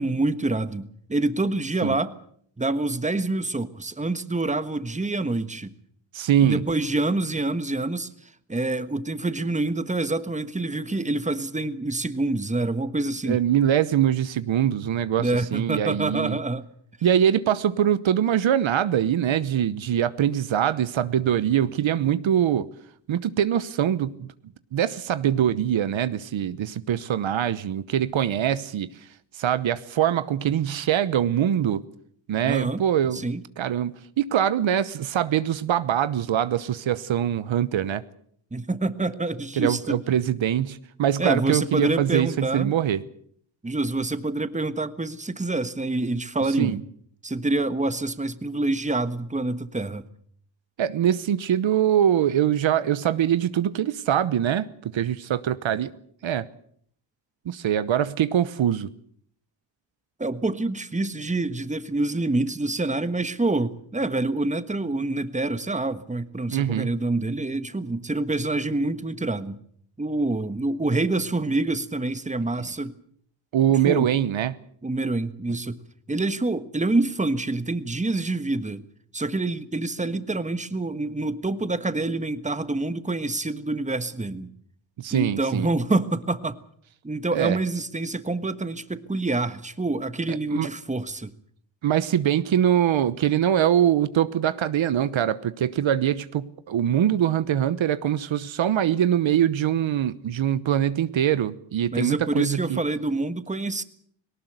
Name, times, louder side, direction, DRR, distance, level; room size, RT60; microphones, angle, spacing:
voice 1, 0.0-2.1 2.6-5.7 6.4-8.1 8.5-13.4 15.2-16.7 32.4-32.8 33.1-33.4 38.5-40.0 41.2-42.8 43.6-46.8 47.2-50.1 60.2-69.6 70.0-72.9 73.8-74.1 74.8-75.8 76.1-78.8 79.1-84.5 85.1-86.6 87.0-91.3 101.9-103.8, right 2 dB, 15° right, 12 dB, 1.4 m, -26 dB
voice 2, 6.1-6.6 13.3-16.4 17.0-22.7 23.1-24.3 24.7-28.9 29.4-31.8 32.3-33.2 33.6-38.0 39.6-43.0 46.6-46.8 50.8-55.9 56.2-56.5 57.5-58.9 66.5-66.9 73.5-74.6 85.0-85.7 87.3-87.6 90.5-90.7 91.8-102.8, right 10 dB, 75° right, 15 dB, 1.0 m, -23 dB
18.5 x 18.5 x 8.0 m, 0.63 s
cardioid pair, 70°, 46 cm